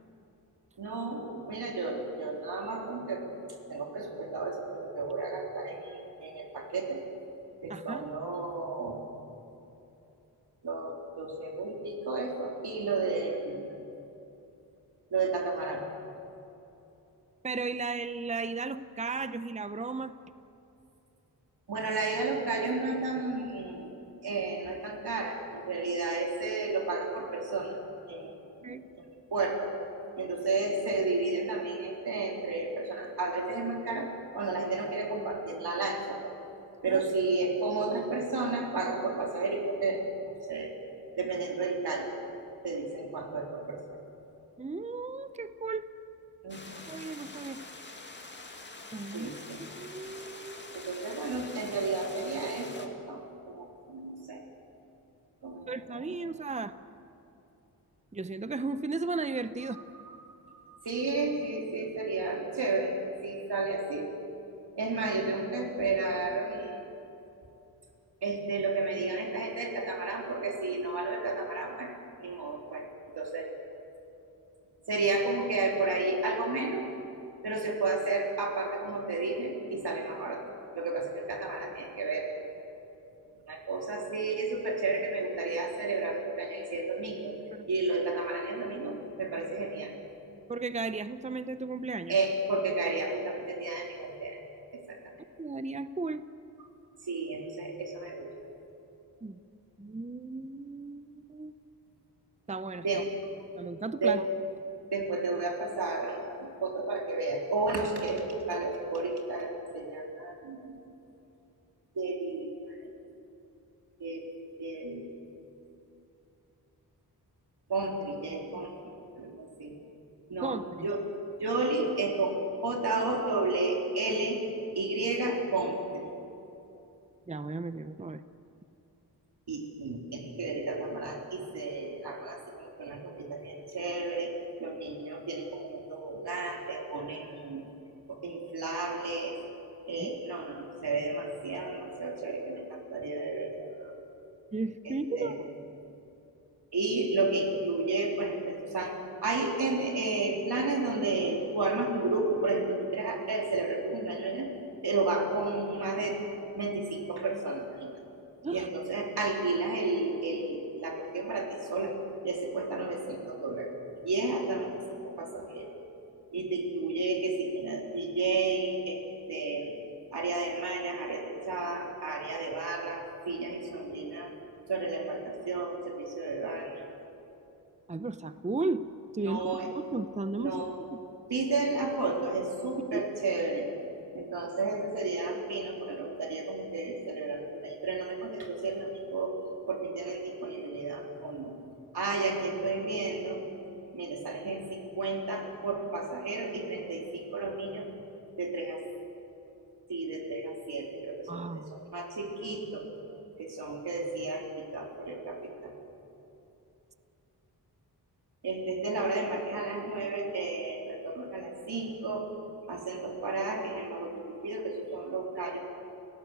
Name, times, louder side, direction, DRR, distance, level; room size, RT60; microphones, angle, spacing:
voice 1, 0.8-3.2 3.7-7.0 7.6-9.0 10.6-13.8 15.1-15.8 21.7-23.9 24.2-27.8 28.1-28.4 28.7-29.8 30.2-36.3 36.8-40.7 41.2-42.1 42.6-44.0 46.4-46.9 49.1-49.6 50.7-54.4 55.4-56.3 60.0-63.0 63.2-64.1 64.8-66.8 68.2-71.9 72.2-72.9 73.2-73.5 74.9-76.9 77.4-80.4 80.7-82.3 83.5-87.4 87.7-89.9 92.1-94.4 94.7-95.1 97.0-98.3 102.8-103.2 104.0-104.2 104.9-110.7 112.0-112.5 112.8-112.9 114.0-114.3 114.6-115.1 117.7-119.7 120.3-121.0 121.4-124.4 124.7-126.1 129.5-137.6 138.1-139.4 139.9-144.0 144.8-145.3 146.7-154.5 154.8-156.2 156.5-158.0 158.5-162.0 162.2-163.7 164.0-165.7 166.3-169.0 169.3-169.7 170.1-174.3 174.7-176.9 179.2-179.7 180.4-180.7 181.2-183.7 184.1-189.4 189.7-191.5 191.9-193.4 193.9-197.9 198.4-198.8 199.9-202.8 203.4-205.7 208.4-212.3 212.7-215.6, right 3 dB, 85° right, 1 dB, 3.8 m, -32 dB
voice 2, 7.7-8.0 17.4-20.1 28.6-28.8 36.9-37.0 44.6-45.9 46.9-47.6 48.9-50.9 55.7-56.7 58.1-59.8 87.5-87.7 90.5-92.1 95.4-96.2 99.2-99.4 99.8-101.5 102.5-103.0 103.5-104.2 120.4-120.9 127.3-128.2 140.0-140.1 144.5-145.5 158.4-158.7 177.9-178.9 179.1-180.6 182.9-183.0 201.3-201.8, right 3 dB, 20° right, 12 dB, 0.7 m, -35 dB
sound 1, 46.5-52.9, left 2 dB, 30° left, 2.2 m, -46 dB
29.5 x 17.0 x 8.2 m, 2.9 s
wide cardioid pair, 110°, 38 cm